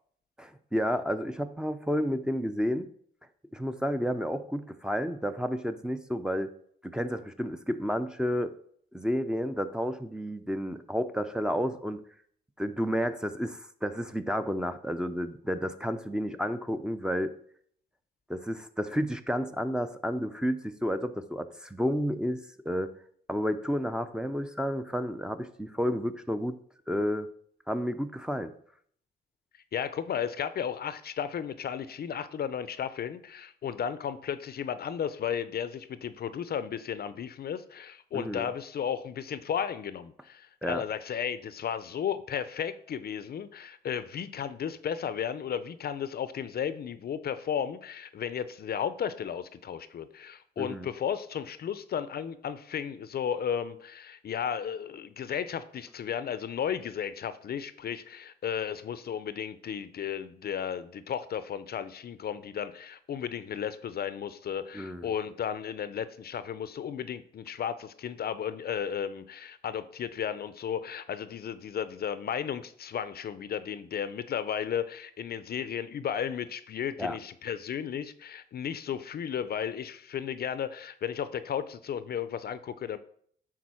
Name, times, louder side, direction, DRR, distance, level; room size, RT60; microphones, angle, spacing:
voice 1, 0.4-2.9 3.5-6.5 6.8-8.5 8.9-12.0 12.6-17.3 18.3-22.9 23.3-26.6 26.9-27.3 27.7-28.5 38.1-38.5 40.6-40.8 50.6-50.9 64.7-65.1 77.0-77.2, equal, 5° right, 6 dB, 0.7 m, -31 dB
voice 2, 29.7-83.0, left 8 dB, 50° left, 14 dB, 0.6 m, -34 dB
9.4 x 3.9 x 6.2 m, 0.62 s
cardioid pair, 90°, 20 cm